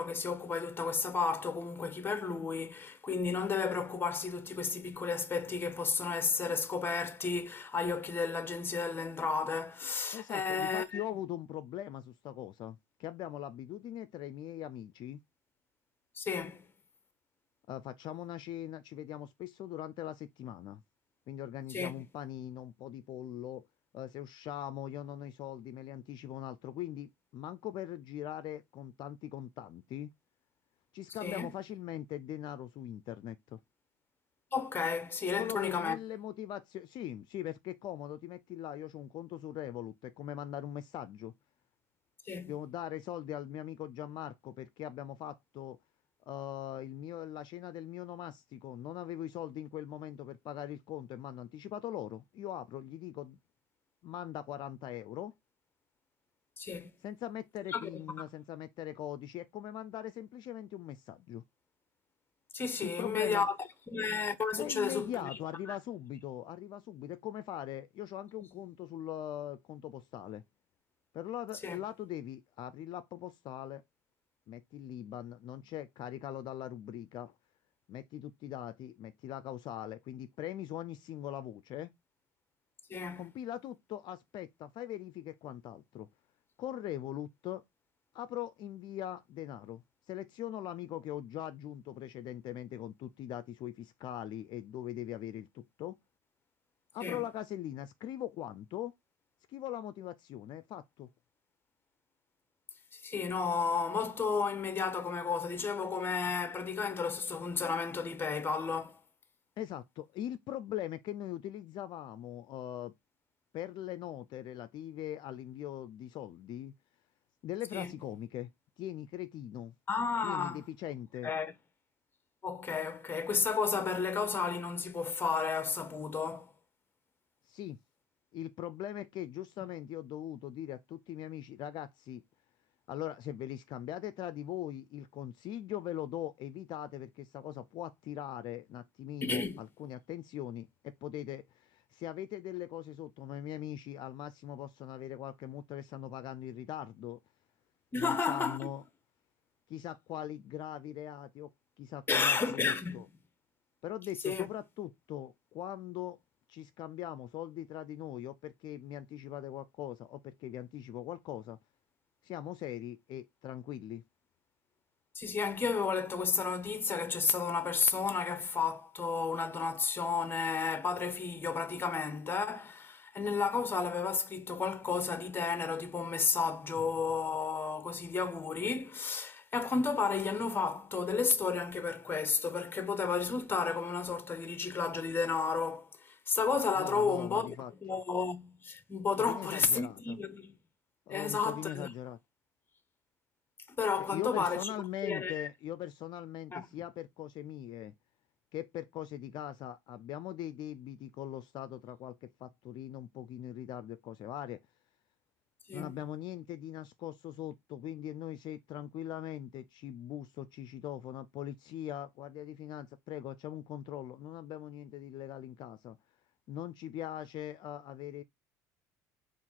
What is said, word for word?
che si occupa di tutta questa parte o comunque chi per lui, quindi non deve preoccuparsi di tutti questi piccoli aspetti che possono essere scoperti agli occhi dell'Agenzia delle Entrate. Esatto, eh, infatti io ho avuto un problema su sta cosa, che abbiamo l'abitudine tra i miei amici, sì, eh, facciamo una cena, ci vediamo spesso durante la settimana, quindi organizziamo un sì, panino, un po' di pollo, eh, se usciamo io non ho i soldi, me li anticipo un altro, quindi manco per girare con tanti contanti, ci scambiamo sì. facilmente denaro su internet. Ok, sì, Solo che elettronicamente. nelle motivazioni, sì, sì, perché è comodo, ti metti là, io ho un conto su Revolut, è come mandare un messaggio. Sì, Devo dare i soldi al mio amico Gianmarco perché abbiamo fatto eh, il mio- la cena del mio nomastico. Non avevo i soldi in quel momento per pagare il conto e mi hanno anticipato loro. Io apro, gli dico manda quaranta euro sì. senza mettere PIN, senza mettere codici. È come mandare semplicemente un messaggio. Sì, Il sì, problema immediato, come, come è succede su immediato, Twitter. arriva subito, arriva subito. È come fare. Io ho anche un conto sul eh, conto postale. Per lo- Sì, là tu devi apri l'app postale, metti il l'I B A N, non c'è caricalo dalla rubrica, metti tutti i dati, metti la causale, quindi premi su ogni singola voce, sì, compila tutto, aspetta, fai verifiche e quant'altro. Con Revolut apro invia denaro, seleziono l'amico che ho già aggiunto precedentemente con tutti i dati suoi fiscali e dove deve avere il tutto. Apro la sì. casellina, scrivo quanto, scrivo la motivazione, fatto. Sì, no, molto immediato come cosa. Dicevo come praticamente lo stesso funzionamento di PayPal. Esatto, il problema è che noi utilizzavamo eh, per le note relative all'invio di soldi delle frasi Sì. comiche. Tieni cretino, tieni Ah, deficiente. ok. Ok, ok. Questa cosa per le causali non si può fare, ho saputo. Sì, il problema è che giustamente io ho dovuto dire a tutti i miei amici, ragazzi, allora se ve li scambiate tra di voi, il consiglio ve lo do, evitate perché sta cosa può attirare un attimino alcune attenzioni e potete, se avete delle cose sotto, ma i miei amici al massimo possono avere qualche multa che stanno pagando in ritardo, non c'hanno chissà quali gravi reati o chissà quale altro sotto. Però ho detto, Sì, soprattutto quando ci scambiamo soldi tra di noi, o perché mi anticipate qualcosa, o perché vi anticipo qualcosa, siamo seri e tranquilli. sì, sì, anch'io avevo letto questa notizia che c'è stata una persona che ha fatto una donazione padre-figlio praticamente e nella causale aveva scritto qualcosa di tenero, tipo un messaggio così di auguri e a quanto pare gli hanno fatto delle storie anche per questo, perché poteva risultare come una sorta di riciclaggio di denaro. Sta cosa la No, trovo un no, ma po' di fatti, troppo, un po' un pochino troppo esagerata, restrittiva. un Esatto, pochino esatto. esagerata. Però a Cioè, io quanto pare ci personalmente, conviene. io personalmente, Eh, sia per cose mie che per cose di casa, abbiamo dei debiti con lo Stato tra qualche fatturino un pochino in ritardo e cose varie. Non sì, abbiamo niente di nascosto sotto, quindi noi se tranquillamente ci busso, ci citofono a polizia, guardia di finanza, prego, facciamo un controllo, non abbiamo niente di illegale in casa. Non ci piace eh, avere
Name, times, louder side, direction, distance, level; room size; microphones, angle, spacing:
voice 1, 0.0-11.0 16.2-16.6 21.7-21.9 31.2-31.5 34.5-36.0 42.3-42.5 56.6-56.9 57.7-58.0 62.5-63.6 63.9-65.3 65.7-65.8 71.6-71.8 82.9-83.3 97.0-97.2 102.9-109.0 117.7-117.9 119.9-120.6 121.2-121.5 122.4-126.5 139.2-139.6 147.9-148.7 152.1-153.0 154.2-154.5 165.1-187.5 187.8-190.5 191.1-191.9 193.8-194.7 195.0-195.5 196.5-196.7 205.7-205.9, left 5 dB, 25° left, 0.8 m, -32 dB
voice 2, 10.1-15.2 17.7-20.8 21.3-23.6 23.9-30.1 30.9-33.6 35.4-41.3 42.5-45.8 46.3-53.4 54.0-55.3 57.0-61.4 62.8-63.5 64.6-70.4 71.1-73.8 74.5-77.3 77.9-81.9 83.2-86.1 86.6-87.6 88.1-96.0 96.9-98.9 99.5-101.1 109.6-112.9 113.5-116.7 117.4-118.5 118.8-119.7 120.2-121.3 127.5-127.8 128.3-132.2 132.9-147.2 148.0-148.8 149.7-151.5 151.8-153.1 153.8-156.2 156.5-161.6 162.2-164.0 186.8-187.7 189.2-190.2 191.1-192.2 194.1-197.9 198.5-204.6 205.7-216.0 216.5-218.2, left 12 dB, 55° left, 0.4 m, -41 dB
4.4 x 2.5 x 3.7 m
supercardioid pair, 80°, 9 cm